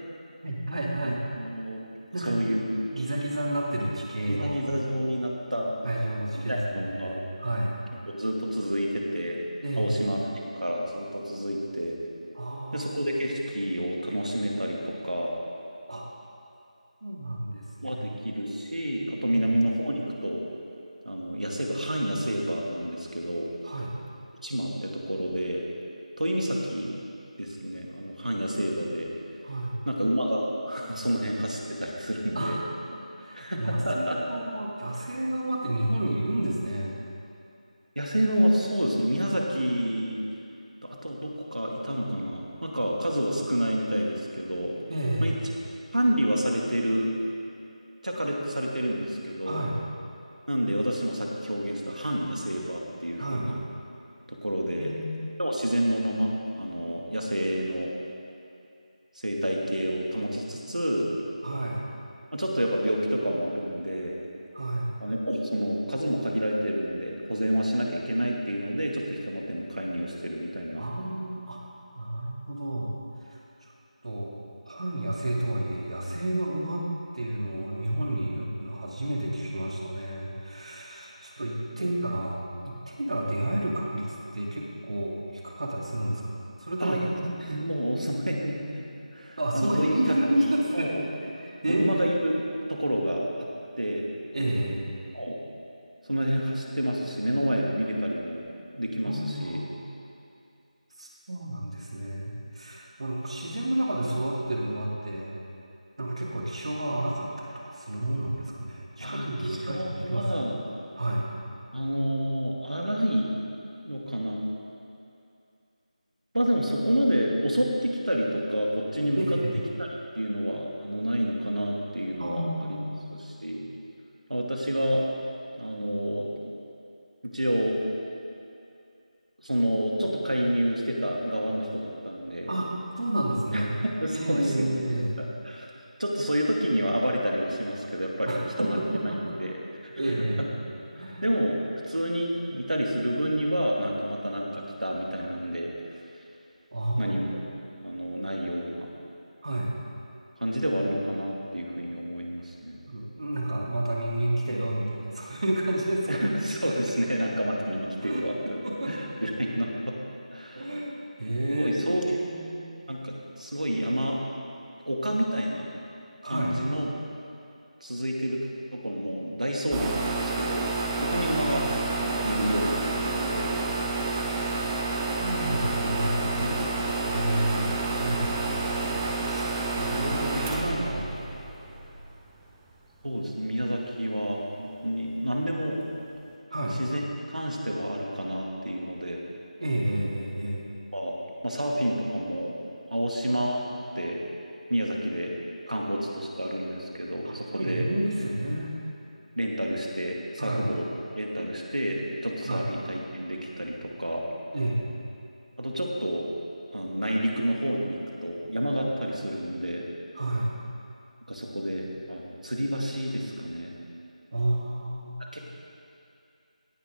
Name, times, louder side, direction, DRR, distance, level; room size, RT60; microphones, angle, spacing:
voice 1, 0.4-1.2 2.1-2.6 2.9-4.6 5.8-7.7 9.6-9.9 12.4-12.9 15.9-16.0 17.0-18.2 19.3-19.6 23.6-23.9 29.4-29.8 32.3-32.6 33.1-37.0 44.9-45.4 49.4-49.8 53.2-53.5 54.8-55.2 61.4-61.8 64.5-65.0 70.8-71.6 72.0-72.9 73.3-73.4 74.0-74.3 74.7-76.9 77.1-82.4 82.6-86.3 86.6-87.0 89.4-90.9 91.2-92.0 94.3-94.8 99.0-99.9 101.0-105.3 106.0-110.3 111.0-111.3 119.2-119.6 122.2-123.1 132.5-133.8 134.1-135.2 138.3-139.3 140.0-140.5 141.0-141.2 146.7-147.4 149.4-149.7 152.9-156.2 156.6-156.7 158.0-159.1 160.5-162.6 166.2-166.6 175.2-180.2 180.4-181.3 186.5-186.8 189.6-190.7 197.2-198.7 200.4-200.7 202.4-202.7 204.5-204.9 210.2-210.5 214.3-215.2, right 1 dB, 55° right, -3 dB, 2.4 m, -30 dB
voice 2, 1.0-1.8 2.3-2.6 4.3-5.7 6.5-7.2 8.1-9.4 9.8-10.2 10.6-12.0 12.7-15.3 17.8-20.5 21.1-23.5 24.4-25.7 26.2-26.9 27.4-29.1 29.9-32.6 33.3-34.2 38.0-40.2 40.8-44.7 45.2-45.4 45.9-47.1 48.0-49.6 50.5-53.6 54.3-54.9 55.4-57.9 59.2-61.1 62.3-64.2 65.0-70.9 81.8-81.9 86.8-88.8 89.1-90.2 90.4-91.0 91.7-93.5 93.8-94.1 95.1-95.4 96.1-98.4 98.7-99.6 109.0-110.6 111.7-113.4 113.8-114.4 116.3-119.2 119.5-119.9 120.2-122.8 123.1-123.6 124.3-125.0 125.6-126.5 127.2-127.8 129.4-132.5 133.5-134.7 135.2-135.7 136.0-139.9 140.4-140.5 141.0-145.7 147.0-147.3 147.8-148.9 150.4-152.8 156.1-158.6 158.9-160.0 160.3-160.7 161.5-162.2 162.9-164.2 164.8-165.7 166.3-166.9 167.8-173.5 176.3-176.7 180.0-180.6 183.0-185.8 186.8-187.0 187.3-189.2 190.9-191.2 191.4-192.5 192.9-193.7 193.9-194.2 194.7-195.4 195.7-197.9 199.4-200.9 201.2-204.3 205.6-206.3 206.7-209.9 211.3-213.7 215.3-215.4, equal, 85° right, -1 dB, 2.4 m, -29 dB
sound 1, 169.7-182.1, right 3 dB, 10° right, 0.7 m, -29 dB
17.0 x 10.5 x 3.8 m, 2.6 s
figure-of-eight pair, 165°, 4 cm